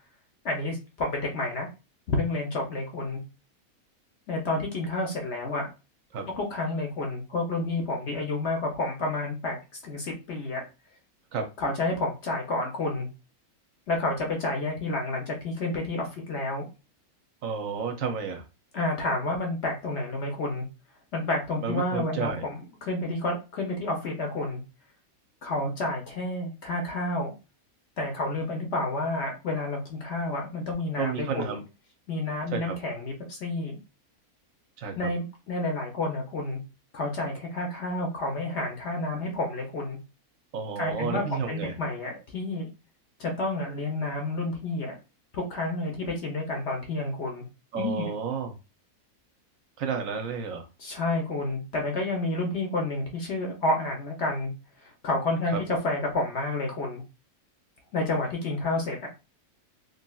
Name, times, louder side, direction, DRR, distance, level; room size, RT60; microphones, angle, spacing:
voice 1, 0.4-1.7 2.1-3.2 4.3-5.7 6.4-9.6 9.8-10.6 11.6-13.1 13.9-16.7 18.7-20.6 21.1-24.6 25.4-27.3 28.0-31.6 32.1-33.8 35.0-36.6 36.9-40.0 40.8-42.7 43.2-45.0 45.3-47.4 47.7-48.1 50.8-54.5 54.8-57.0 57.9-59.1, left 2 dB, 60° left, 1 dB, 0.8 m, -30 dB
voice 2, 17.4-18.4 21.6-22.4 31.0-31.6 32.5-32.8 34.8-35.1 40.5-41.7 47.7-48.5 49.8-50.6 55.5-55.6, right 6 dB, 70° right, 5 dB, 1.0 m, -31 dB
3.1 x 2.7 x 2.2 m, 0.29 s
omnidirectional pair, 1.6 m